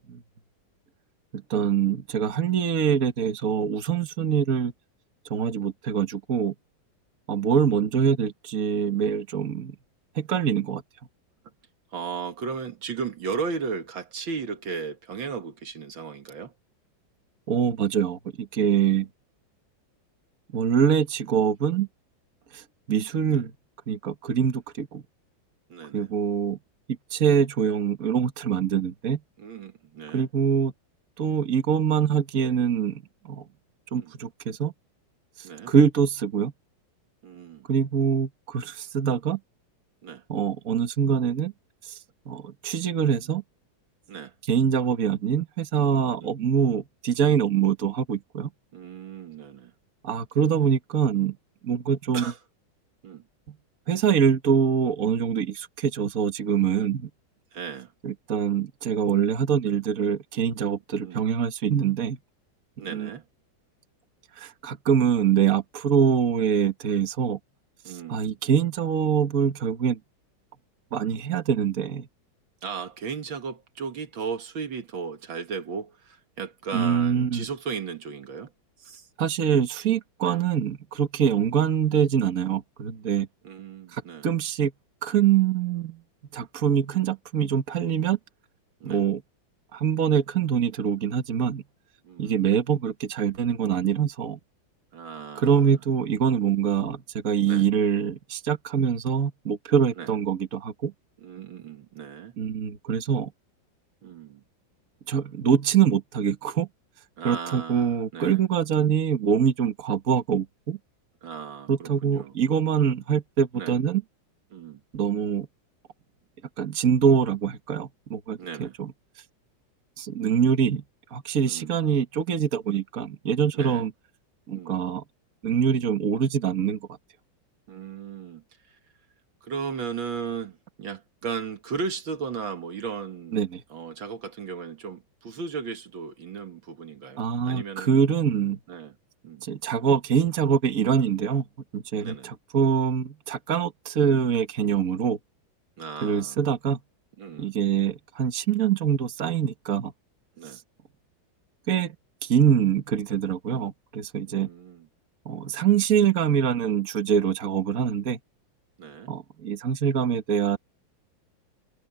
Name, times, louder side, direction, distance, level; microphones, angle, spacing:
voice 1, 1.3-4.7 5.3-6.5 7.3-9.8 10.2-10.8 17.5-19.1 20.5-21.9 22.5-22.6 22.9-23.5 23.9-25.0 25.9-26.6 27.1-29.2 30.1-30.7 31.2-33.4 33.9-34.7 35.4-36.5 37.7-39.4 40.3-41.5 41.8-42.0 42.3-43.4 44.5-48.5 50.0-51.4 51.6-52.3 53.5-53.6 53.9-57.1 58.0-62.2 62.8-63.1 64.4-67.4 68.1-70.0 70.9-72.1 76.7-77.4 79.2-83.3 83.9-84.7 85.0-86.0 86.3-88.2 88.8-89.2 89.7-91.6 92.2-94.4 95.4-100.9 102.4-103.3 105.1-106.7 107.2-110.8 111.7-114.0 114.9-115.5 116.6-118.9 120.0-120.8 121.1-123.9 124.5-125.0 125.4-126.8 133.3-133.6 137.2-138.6 139.4-141.5 141.7-145.2 146.0-146.8 147.4-149.9 151.7-152.0 152.2-154.5 155.3-158.2 159.1-160.6, right 8 dB, 45° right, 1.9 m, -24 dB
voice 2, 11.9-16.5 18.9-19.1 23.3-23.4 25.7-26.1 29.4-30.3 33.9-34.1 35.4-35.7 37.2-37.7 40.0-40.2 42.9-43.2 44.1-44.3 46.2-46.3 48.7-49.7 52.1-52.4 53.0-53.2 57.5-57.9 61.0-61.3 62.8-63.2 67.8-68.4 72.6-78.5 78.8-79.1 80.2-80.4 81.2-81.4 83.4-84.3 88.8-89.0 92.0-92.5 94.9-95.7 97.4-97.7 100.0-100.1 101.2-102.4 104.0-104.4 107.2-108.4 111.2-112.3 113.5-113.8 114.5-114.8 118.4-118.7 121.4-121.8 123.5-123.9 124.5-124.8 127.7-128.8 129.4-133.4 133.7-137.9 138.7-139.0 139.2-139.5 142.0-142.3 145.8-146.4 147.2-147.5 150.4-150.6 153.5-153.7 154.3-154.9 158.8-159.1, right 5 dB, 75° right, 2.4 m, -36 dB
omnidirectional pair, 2.1 m